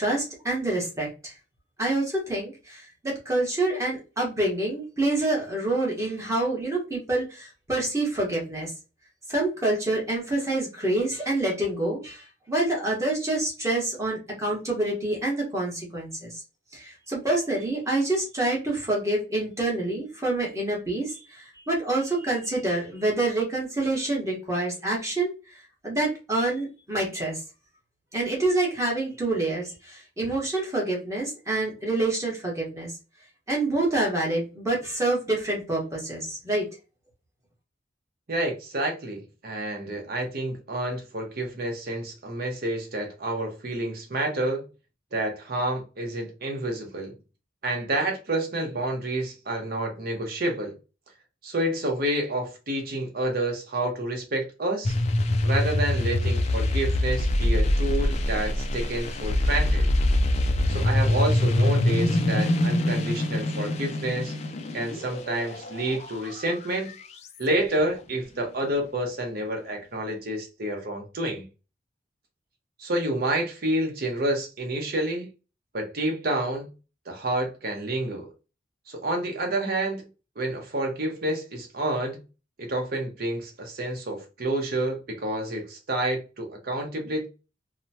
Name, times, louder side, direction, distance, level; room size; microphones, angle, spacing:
voice 1, 0.0-1.3 1.8-8.7 9.3-16.4 16.7-25.3 25.8-27.4 28.1-32.9 33.5-36.6, right 2 dB, 15° right, 1.1 m, -27 dB
voice 2, 38.3-44.6 45.1-47.1 47.6-50.7 51.4-54.9 55.4-59.9 60.7-64.3 64.7-66.9 67.4-71.5 72.8-75.3 75.7-76.7 77.1-78.3 78.9-80.1 80.4-82.2 82.6-87.3, right 1 dB, 55° right, 0.8 m, -29 dB
sound 1, 54.8-67.3, left 1 dB, 35° left, 0.3 m, -24 dB
2.9 x 2.1 x 2.7 m
head